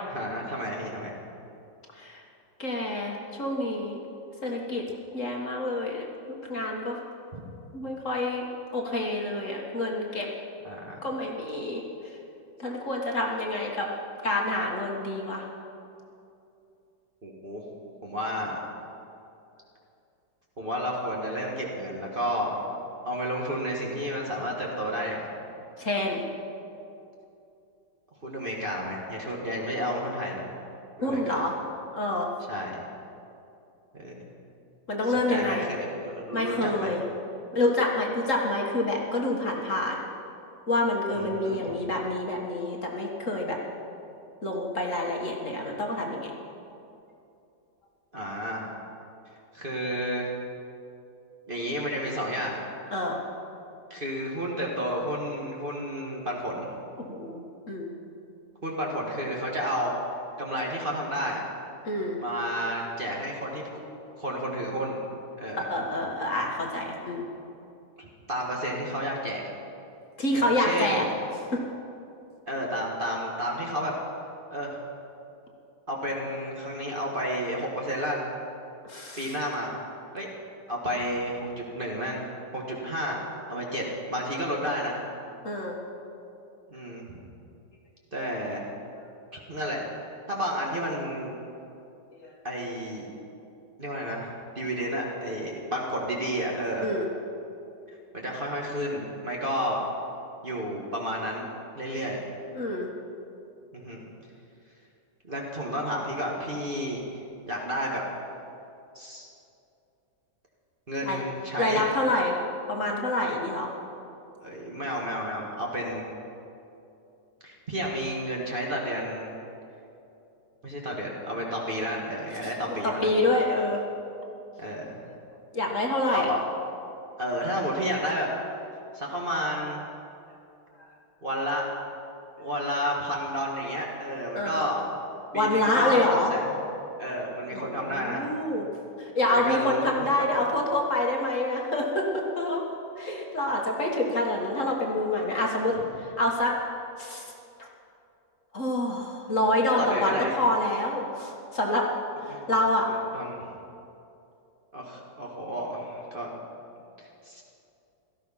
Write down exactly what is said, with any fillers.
ฮะทำไมพี่ทำไมแกช่วงนี้เศรษฐกิจแย่มากเลยงานก็ไม่ค่อยโอเคเลยอะเงินเก็บอ่ก็าไม่มีฉันควรจะทำยังไงกับการหาเงินดีวะโอ้โหผมว่าผมว่าเราควรจะเริ่มเก็บเงินแล้วก็เอาไปลงทุนในสิ่งที่มันสามารถเติบโตได้อย่างเช่นหุ้นอเมริกาไหมอย่าทุนอย่าไม่เอาหุ้นไทยนะหุ้นอเมริกาหุ้นเหรอเออใช่เออมันต้องสนใจเริ่มยังไงไหมเคยไม่เครู้จักไหมยไม่รู้จักไหมรู้จักไหมคือแบบก็ดูผ่านๆว่ามันเออือมันมีอย่างมนี้แบบนี้แบบนี้แต่ไม่เคยแบบลงไปรายละเอียดเลยอะมันต้องทำยังไงอ่าคืออย่างนี้มันจะมีสองอย่างเออคือหุ้นเติบโตกับหุ้นหุ้นปันผลโอ้โหอืมหุ้นปันผลคือเขาจะเอากำไรที่เขาทำได้อะอืมมาแจกให้คนที่ผู้คนคนถือหุ้นเออเออเออเออเอออ่ะเข้าใจอืมตามเปอร์เซ็นต์ที่เขาอยากแจกที่เขาอยากแจอย่างเช่นก เออตามตามตามที่เขาแบบเออเอาเป็นครั้งนี้เอาไปหกเปอร์เซ็นต์ล้านปีหน้ามาเอ้ยเอาไปหกจุดหนึ่งล้านหกจุดห้าเอาไปเจ็ดบางทีก็ลดได้นะเอออืมแต่นั่นแหละถ้าบางอันที่มันไอเรียกว่าอะไรนะดีว i เดนอะไอปันผลดีๆอะเอออืมมันจะค่อยๆขึ้นไม่ก็อยู่ประมาณนั้นเรื่อยอืมๆอือฮึ แล้วผมต้องถามพี่ก่อนพี่อยากได้แบบเงินรายใช้รายรับเท่าไหร่ประมาณเท่าไหร่อย่างนี้เหรอเอ้ยไม่เอาไม่เอาไม่เอาเอาเป็นพี่อยากมีเงินใช้ต่อเดือนไม่ใช่ต่อเดือนเอาเป็นต่อปีแล้วกันเอออยากได้ต่อปีต่อปีใช่ไหมด้วยเออเอออยากได้เท่าไหร่เอาเหรอเออถ้าสมมติพี่อยากได้แบบสักประมาณวันละวันละพันดอลอย่างเงี้ยเออเมันก็ออปีวันละหนึ่งก็เลยเหรอสองแสนหกเออมันมีโอ้คนทำได้นะอย่าเอามีคนทำได้นะเอาทั่วทั่วไปได้ไหมนะเราอาจจะไม่ถึงขนาดนั้นถ้าเราเป็นมือใหม่นะอ่ะสมมติเอาสักโอ้ร้อยดอลต่อต่อวันก็เดือนก็ได้พอแล้วสำหรับเราอ่ะร้อยดอลโอ้โอ้โหก็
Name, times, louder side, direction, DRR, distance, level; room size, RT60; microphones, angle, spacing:
voice 1, 0.1-1.1 7.3-7.4 10.6-11.0 17.2-17.6 18.0-18.6 20.6-22.6 23.0-25.3 28.2-30.5 31.0-31.4 32.5-32.8 33.9-34.3 35.3-36.9 41.1-41.6 48.1-48.7 49.5-50.3 51.5-52.6 53.9-56.7 58.6-59.9 60.4-61.4 62.2-63.8 64.2-65.0 65.4-65.6 68.0-69.4 70.3-71.1 72.5-73.9 74.5-74.8 75.9-78.3 79.2-79.7 80.1-80.3 80.7-82.2 82.5-83.2 83.5-83.8 84.1-85.0 86.7-87.2 88.1-88.7 89.3-89.8 90.3-91.3 92.4-93.1 93.8-96.9 98.1-99.8 100.4-101.5 101.8-102.2 103.7-104.0 105.3-107.0 107.5-108.0 109.0-109.3 110.9-111.9 114.4-116.0 117.4-119.3 120.6-123.1 124.6-125.0 126.1-126.4 127.2-128.3 128.9-129.8 131.2-131.6 132.4-134.8 135.3-136.6 137.0-138.3 139.3-140.3 145.8-145.9 149.8-150.4 152.3-152.4 152.8-153.5 154.7-156.3 157.3-157.4, equal, 30° right, -2 dB, 1.9 m, -31 dB
voice 2, 1.9-2.2 2.6-4.0 4.4-4.8 5.1-7.0 7.7-8.4 8.7-10.3 11.0-11.8 12.6-13.9 14.2-15.5 25.8-26.2 31.0-31.6 31.9-32.3 34.9-35.7 36.3-37.0 37.5-40.0 40.7-43.6 44.4-46.3 52.9-53.2 57.0-57.9 61.8-62.2 65.7-67.2 70.2-71.0 71.5-71.6 78.8-79.4 85.4-85.8 92.2-92.4 96.8-97.1 102.5-102.9 111.0-111.2 111.6-112.3 112.7-113.7 122.3-123.8 125.5-126.3 134.4-134.7 135.3-136.3 137.5-138.7 139.0-142.7 143.0-146.6 147.0-147.3 147.6-147.7 148.5-151.9 152.2-152.9, left 1 dB, 45° left, 0 dB, 1.9 m, -27 dB
17.0 x 14.0 x 5.7 m, 2.7 s
omnidirectional pair, 1.9 m